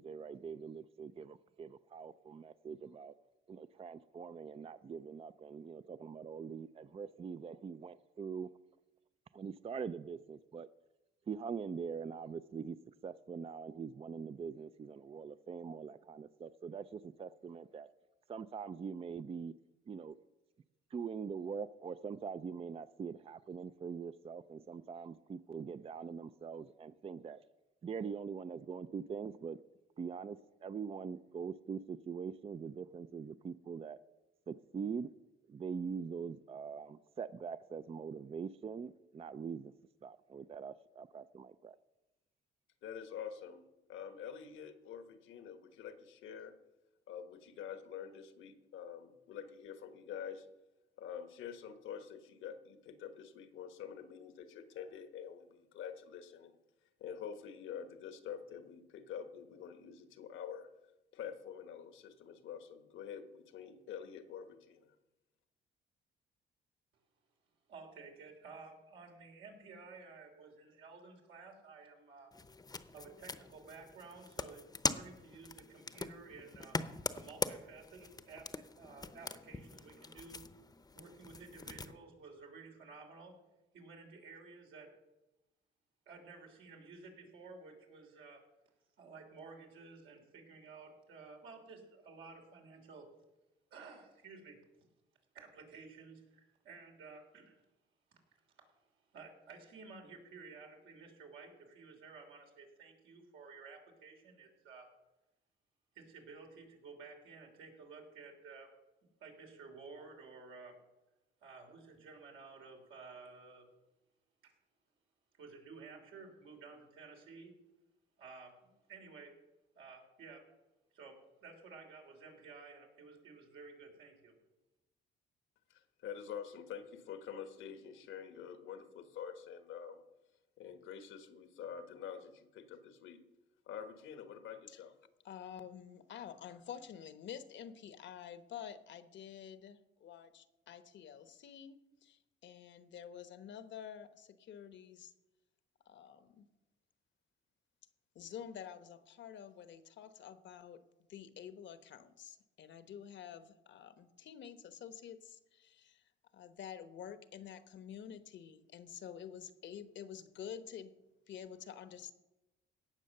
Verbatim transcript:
right? David Lipsett gave a gave a powerful message about, you know, transforming and not giving up, and, you know, talking about all the adversity that he went through when he started the business, but he hung in there, and obviously he's successful now, and he's winning the business. He's on the Wall of Fame, all that kind of stuff. So that's just a testament that sometimes you may be, you know, doing the work, or sometimes you may not see it happening for yourself. And sometimes people get down on themselves and think that they're the only one that's going through things. But be honest, everyone goes through situations. The difference is the people that succeed, they use those um, setbacks as motivation, not reasons to stop. And with that, I'll, I'll pass the mic back. That is awesome. Um, Elliot or Regina, would you like to share uh, what you guys learned this week? Um, we'd like to hear from you guys. Um, share some thoughts that you got you picked up this week on some of the meetings that you attended, and we'd be glad to listen. And, and hopefully uh, the good stuff that we pick up, we're going to use it to our platform and our little system as well. So go ahead between Elliot or Regina. I'll take it. Uh, on the M P I, I was in Eldon's class. I am uh, of a technical background, so it's learning to use the computer in uh, multifaceted uh, applications we can do. Working with individuals was uh, really phenomenal. He went into areas that I'd never seen him use it before, which was uh, like mortgages and figuring out, uh, well, just a lot of financial, excuse me, applications. And uh, I, I see him on here periodically. Mister White, if he was there, I want to say thank you for your application. It's uh, its ability to go back in and take a look at, uh, like Mister Ward or uh, uh, who's the gentleman out of, uh, was it New Hampshire, moved on to Tennessee. Uh, anyway, uh, yeah, so that's what I got was M P I, and it was, it was very good. Thank you. That is awesome. Thank you for coming on stage and sharing your wonderful thoughts and um, and graces with uh, the knowledge that you picked up this week. Uh, Regina, what about yourself? Um, I unfortunately missed M P I, but I did watch I T L C, and there was another securities um, Zoom that I was a part of where they talked about the ABLE accounts. And I do have um, teammates, associates, Uh, that work in that community, and so it was a it was good to be able to understand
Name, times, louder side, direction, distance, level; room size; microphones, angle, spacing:
voice 1, 0.0-3.1 3.5-8.5 9.3-10.7 11.3-12.8 13.0-17.9 18.3-19.5 19.9-20.2 20.9-27.4 27.8-29.6 30.0-34.0 34.5-35.1 35.5-39.7 40.0-41.8, right 6 dB, 30° right, 0.4 m, -43 dB
voice 2, 42.8-46.5 47.1-50.5 51.0-56.6 57.0-60.7 61.1-64.9 125.7-130.0 130.6-133.2 133.7-134.9, left 8 dB, 85° left, 1.3 m, -47 dB
voice 3, 67.7-72.3 72.9-76.8 77.1-80.4 80.9-83.3 83.7-84.9 86.0-88.4 89.0-93.1 93.7-94.6 95.3-97.6 99.1-104.9 105.9-108.7 109.2-110.8 111.4-113.7 114.4-114.5 115.4-117.5 118.2-118.5 118.9-119.3 119.7-120.4 120.9-121.2 121.4-124.3, right 4 dB, 80° right, 3.3 m, -53 dB
sound 1, 72.3-81.9, left 3 dB, 20° left, 0.7 m, -42 dB
voice 4, 135.2-145.1 145.9-146.5 148.1-150.8 151.1-156.0 156.3-160.9 161.3-162.1, left 8 dB, 65° left, 1.0 m, -49 dB
17.0 x 6.3 x 6.6 m
cardioid pair, 90°, 20 cm